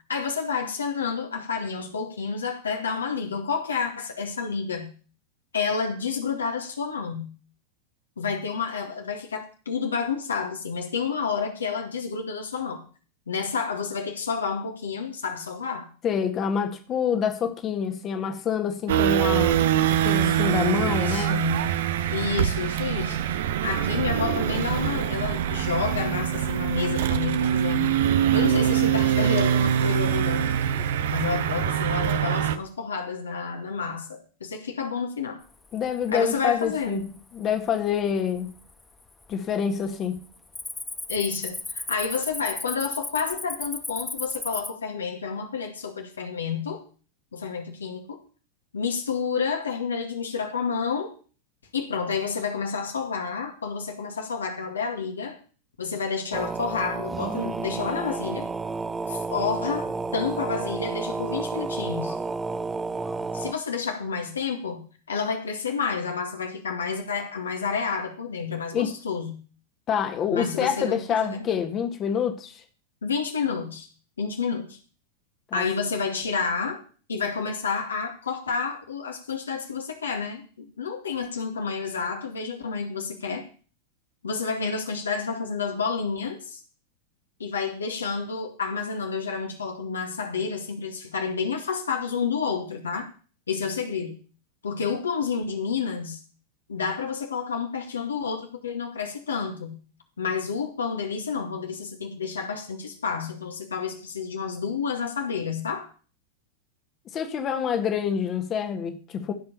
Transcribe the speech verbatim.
Aí você vai adicionando a farinha aos pouquinhos até dar uma liga. Qual que é essa liga? Ela desgrudar da sua mão. Vai ter uma, vai ficar tudo bagunçado assim, mas tem uma hora que ela desgruda da sua mão. Nessa, você vai ter que sovar um pouquinho, sabe sovar? Sei, ama- tipo da soquinha, assim, amassando assim com uma assim da mão, né? Isso, isso, isso. Aqui minha avó também ela, ela joga a massa assim na mesa. Né? Eu não sei se isso tá italiano, mas ela bota assim, ela dá assim, umas porradas na, na massa. Eu sei que fica bom no final. Deve, Aí deve você vai fazer fazendo. sim. Deve fazer diferença sim. É isso. Aí você vai. Quando ela for quase pegando o ponto, você coloca o fermento. É uma colher de sopa de fermento, o fermento químico. Mistura, termina de misturar com a mão. E pronto. Aí você vai começar a sovar. Quando você começar a sovar, que ela der a liga, você vai deixar ela forrar. Bota- Deixa lá na vasilha. Forra, tampa a vasilha, deixa por vinte minutinhos. Se você deixar por mais tempo, ela vai crescer mais. A massa vai ficar mais, are- mais areada por dentro. É mais E gostoso. tá, o, o Mas se certo você é não deixar o quiser. quê? vinte minutos? vinte minutos. vinte minutos. Tá. Aí você vai tirar e vai começar a cortar o- as quantidades que você quer, né? Não tem assim um tamanho exato, veja o tamanho que você quer. Você vai vendo as quantidades, vai fazendo as bolinhas e vai deixando, armazenando. Eu geralmente coloco numa assadeira, assim, para eles ficarem bem afastados um do outro, tá? Esse é o segredo. Porque o pãozinho de Minas, dá para você colocar um pertinho do outro, porque ele não cresce tanto. Mas o pão delícia não. O pão delícia você tem que deixar bastante espaço. Então você talvez precise de umas duas assadeiras, tá? Se eu tiver uma grande, não serve? Tipo,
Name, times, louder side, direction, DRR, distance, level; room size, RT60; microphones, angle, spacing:
voice 1, 0.1-4.9 5.5-7.3 8.2-12.8 13.3-15.9 20.5-21.8 22.1-23.2 23.6-27.9 28.3-30.5 31.1-35.4 36.1-37.1 41.1-46.8 47.3-48.2 48.7-51.1 51.7-55.4 55.8-58.5 59.1-62.2 63.3-64.8 65.1-69.4 70.3-71.4 73.0-73.9 74.2-74.8 75.5-76.8 77.1-83.4 84.2-86.6 87.4-93.1 93.5-94.1 94.6-96.2 96.7-99.8 100.2-105.9, left 5 dB, 70° left, 3 dB, 2.3 m, -30 dB
voice 2, 16.0-19.6 19.9-21.4 30.7-30.8 35.7-37.0 37.3-38.5 39.3-40.2 68.7-69.0 69.9-72.6 75.5-75.6 107.1-109.3, left 7 dB, 30° left, 6 dB, 1.8 m, -27 dB
sound 1, 18.9-32.6, right 10 dB, 55° right, 0.9 m, -24 dB
Cricket, 35.7-36.2 36.6-37.0 37.6-37.7 38.4-39.0 39.2-39.5 39.8-44.7, left 3 dB, 10° left, 1.3 m, -34 dB
sound 2, 56.3-63.5, right 3 dB, 15° right, 0.7 m, -31 dB
16.0 x 5.5 x 7.1 m, 0.38 s
figure-of-eight pair, 90°, 0 cm